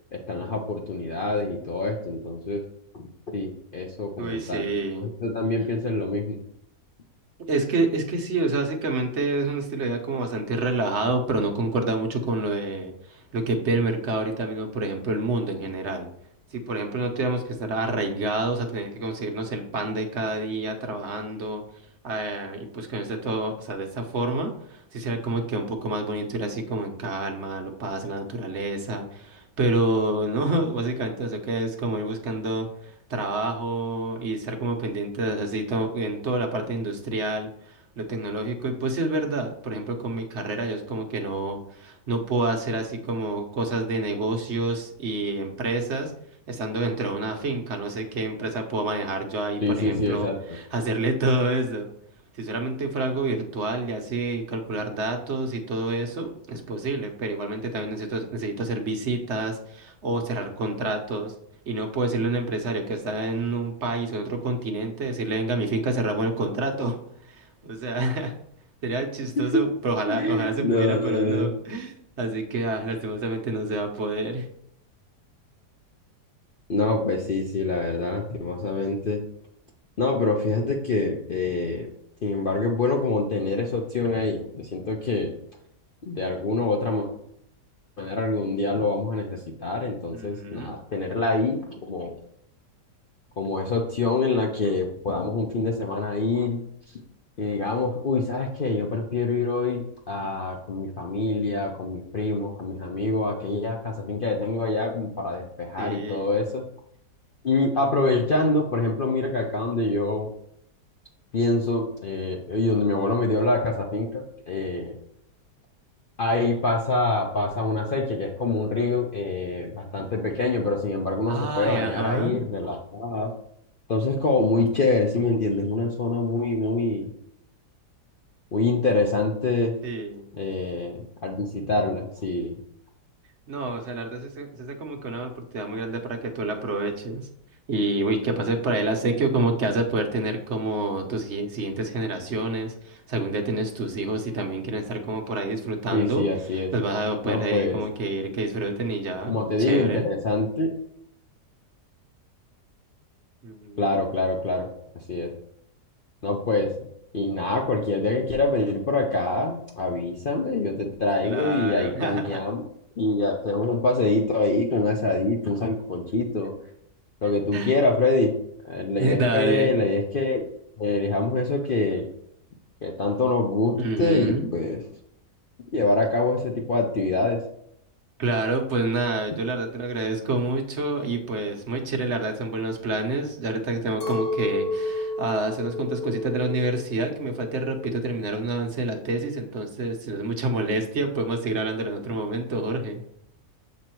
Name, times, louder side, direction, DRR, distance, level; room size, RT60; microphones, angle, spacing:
voice 1, 0.1-2.6 2.9-4.7 5.0-6.4 49.6-50.3 69.5-69.7 70.1-71.5 76.7-79.2 80.0-81.9 82.2-85.3 86.0-87.1 88.0-91.6 91.9-92.1 93.4-96.6 97.4-106.6 107.4-110.3 111.3-114.9 116.2-123.3 123.9-127.1 128.5-129.7 130.3-132.6 145.9-146.7 147.2-147.8 149.3-150.8 153.8-154.7 154.9-155.3 156.2-156.7 157.1-162.6 163.0-166.5 167.2-168.3 168.6-170.5 170.8-172.1 172.8-174.8 175.7-177.4, left 2 dB, 60° left, 0 dB, 0.5 m, -25 dB
voice 2, 4.2-5.1 7.5-16.1 16.5-21.6 22.0-46.1 46.5-51.9 52.4-61.3 61.7-67.0 67.3-68.3 68.8-74.5 90.1-90.7 105.8-106.4 121.3-122.4 129.8-130.2 133.5-137.3 137.7-146.2 146.5-150.1 153.4-153.8 161.2-162.4 167.5-167.8 169.0-169.8 173.7-174.5 178.2-193.0, right 2 dB, 50° right, 4 dB, 1.0 m, -28 dB
Chink clink, 184.0-188.4 188.6-189.4, left 2 dB, 35° left, 1.3 m, -32 dB
7.8 x 3.1 x 4.4 m, 0.71 s
omnidirectional pair, 1.8 m